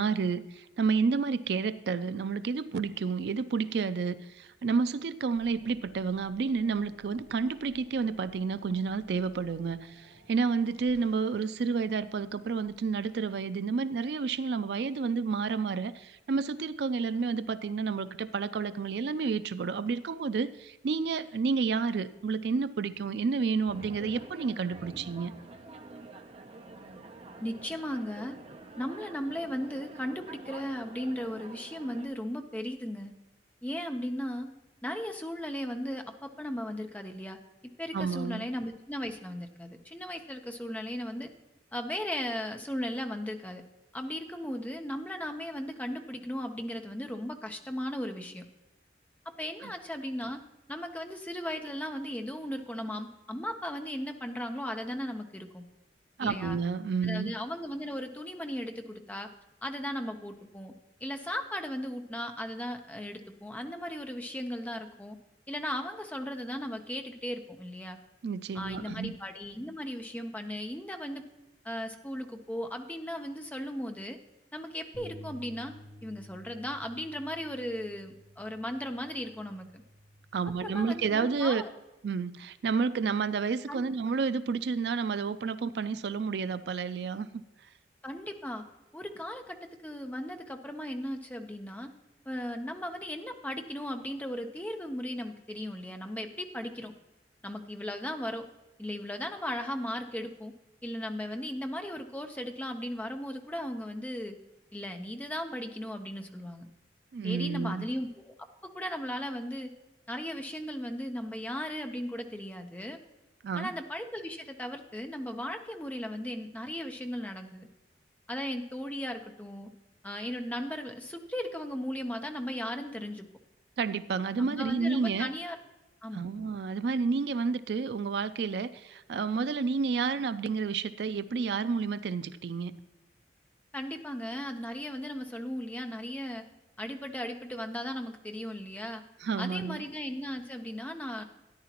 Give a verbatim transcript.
யாரு? நம்ம எந்த மாரி கேரக்டர்? நம்மளுக்கு எது புடிக்கும்? எது புடிக்காது? நம்ம சுத்தி இருக்கவங்கலாம் எப்படிப்பட்டவங்க? அப்படின்னு நம்மளுக்கு வந்து கண்டுபிடிக்கிறதுக்கே வந்து பார்த்தீங்கன்னா, கொஞ்ச நாள் தேவைப்படுங்க. ஏன்னா வந்துட்டு நம்ம ஒரு சிறு வயதா இருப்போம். அதுக்கப்புறம் வந்துட்டு நடுத்தர வயது. இந்த மாரி நெறைய விஷயங்கள் நம்ம வயது வந்து மாற, மாற நம்ம சுத்தி இருக்கவங்க எல்லாருமே வந்து பார்த்தீங்கன்னா, நம்மகிட்ட பழக்கவழக்கங்கள் எல்லாமே வேற்றுப்படும். அப்படி இருக்கும்போது, நீங்க நீங்க யாரு? உங்களுக்கு என்ன பிடிக்கும்? என்ன வேணும்? அப்படிங்கிறத எப்ப நீங்க கண்டுபிடிச்சீங்க? நிச்சயமாங்க. நம்மள நம்மளே வந்து கண்டுபிடிக்கிறேன் அப்படின்ற ஒரு விஷயம் வந்து ரொம்ப பெரிதுங்க. ஏன் அப்படின்னா, நெறைய சூழ்நிலை வந்து அப்பப்ப நம்ம வந்திருக்காது இல்லையா? இப்ப இருக்க ஆமாங்க. சூழ்நிலை நம்ம சின்ன வயசுல வந்திருக்காது. சின்ன வயசுல இருக்க சூழ்நிலையில வந்து அ வேற சூழ்நிலையில வந்திருக்காது. அப்படி இருக்கும்போது, நம்மள நாமே வந்து கண்டுபிடிக்கணும் அப்படிங்கிறது வந்து ரொம்ப கஷ்டமான ஒரு விஷயம். அப்ப என்ன ஆச்சு அப்டின்னா, நமக்கு வந்து சிறு வயதிலலாம் வந்து ஏதோ ஒண்ணு இருக்கும். நம்ம அம் அம்மா, அப்பா வந்து என்ன பண்றாங்களோ, அத தானே நமக்கு இருக்கும். இல்லையா? ஆமாங்க. ம். அதாவது அவங்க வந்து ஒரு துணிமணி எடுத்து குடுத்தா, அததான் நம்ம போட்டுப்போம். இல்ல சாப்பாடு வந்து ஊட்னா, அததான் அ எடுத்துப்போம். அந்த மாரி ஒரு விஷயங்கள் தான் இருக்கும். இல்லன்னா அவங்க சொல்றது தான் நம்ம கேட்டுக்கிட்டே இருப்போம் இல்லையா? ஆ நிச்சயமா. இந்த மாரி படி, இந்த மாரி விஷயம் பண்ணு, இந்த வந்து அ ஸ்கூலுக்கு போ அப்டின்லாம் வந்து சொல்லும்போது, நமக்கு எப்டி இருக்கும் அப்டின்னா, இவங்க சொல்றது தான் அப்டின்ற மாரி ஒரு ஒரு மந்திரம் மாதிரி இருக்கும் நமக்கு. ஆமா. அப்புறமா நம்மளுக்கு வந்து ஏதாவது ம். நம்மளுக்கு நம்ம அந்த வயசுக்கு வந்து நம்மளும் எது பிடிச்சிருந்தா, நம்ம அத ஓப்பன் அப்பும் பண்ணி சொல்ல முடியாது அப்பலாம் இல்லையா? கண்டிப்பா. ஒரு காலகட்டத்துக்கு வந்ததுக்கு அப்புறமா என்னாச்சு அப்டின்னா, அ நம்ம வந்து என்ன படிக்கணும் அப்டின்ற ஒரு தேர்வு முறை நமக்கு தெரியும் இல்லையா? நம்ம எப்டி படிக்கிறோம்? நமக்கு இவ்வளவு தான் வரும். இல்ல இவ்வளோ தான் நம்ம அழகா மார்க் எடுப்போம். இல்ல நம்ம வந்து இந்த மாரி ஒரு கோர்ஸ் எடுக்கலாம் அப்டின்னு வரும்போது கூட அவங்க வந்து, "இல்ல நீ இதுதான் படிக்கணும்" அப்டின்னு சொல்லுவாங்க. சரி நம்ம ம். அதுலயும் போவோம். அப்ப கூட நம்மளால வந்து நெறைய விஷயங்கள் வந்து நம்ம யாரு அப்டின்னு கூட தெரியாது. ஆ. ஆனா அந்த படிப்பு விஷயத்த தவிர்த்து நம்ம வாழ்க்கை முறையில வந்து நெறைய விஷயங்கள் நடந்தது. அதான் என் தோழியா இருக்கட்டும், அ என்னோட நண்பர்கள் சுற்றி இருக்கவங்க மூலியமா தான் நம்ம யாருன்னு தெரிஞ்சுப்போம். கண்டிப்பாங்க. அது நம்ம மாதிரி வந்து ரொம்ப நீங்க தனியா ஆ ஆமா. அது மாரி நீங்க வந்துட்டு உங்க வாழ்க்கையில அ முதல்ல நீங்க யாருன்னு அப்படிங்கிற விஷயத்த எப்படி யார் மூலியமா தெரிஞ்சுக்கிட்டீங்க? கண்டிப்பாங்க. அது நெறைய வந்து நம்ம சொல்லுவோம் இல்லையா? நெறைய அடிபட்டு, அடிபட்டு வந்தா தான் நமக்கு தெரியும் இல்லையா? அதே ஆமாங்க. மாரி தான் என்ன ஆச்சு அப்டின்னா, நான்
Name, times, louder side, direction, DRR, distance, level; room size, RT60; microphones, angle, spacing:
voice 1, 0.0-25.3 37.9-38.5 49.6-49.7 56.2-57.3 68.2-69.1 80.3-81.6 82.0-87.3 107.1-107.9 113.4-113.7 123.8-125.3 126.1-132.7 139.2-139.8, right 5 dB, 70° right, 14 dB, 0.4 m, -30 dB
sound 1, 5.3-13.4, equal, 85° right, 2.7 m, -59 dB
sound 2, 23.7-32.1, right 2 dB, 35° right, 0.7 m, -47 dB
voice 2, 27.4-28.4 28.8-33.1 33.6-34.5 34.8-37.4 37.6-41.3 41.7-43.6 43.9-48.4 49.4-50.4 50.7-55.6 56.2-56.6 57.0-59.3 59.6-60.7 61.0-65.2 65.5-68.0 68.5-71.2 71.6-74.2 74.5-75.7 76.0-79.8 80.6-81.7 83.7-83.9 88.0-88.6 88.9-91.9 92.3-96.9 97.4-98.5 98.8-100.5 100.8-104.4 104.7-106.7 107.2-108.3 108.7-109.7 110.1-113.0 113.6-117.7 118.3-119.7 120.0-123.2 124.4-125.6 126.0-126.3 133.7-136.4 136.8-139.0 139.4-141.2, equal, 10° left, 5 dB, 0.8 m, -36 dB
sound 3, 74.9-81.2, equal, 30° left, 2.1 m, -52 dB
13.0 x 10.5 x 3.0 m, 1.1 s
head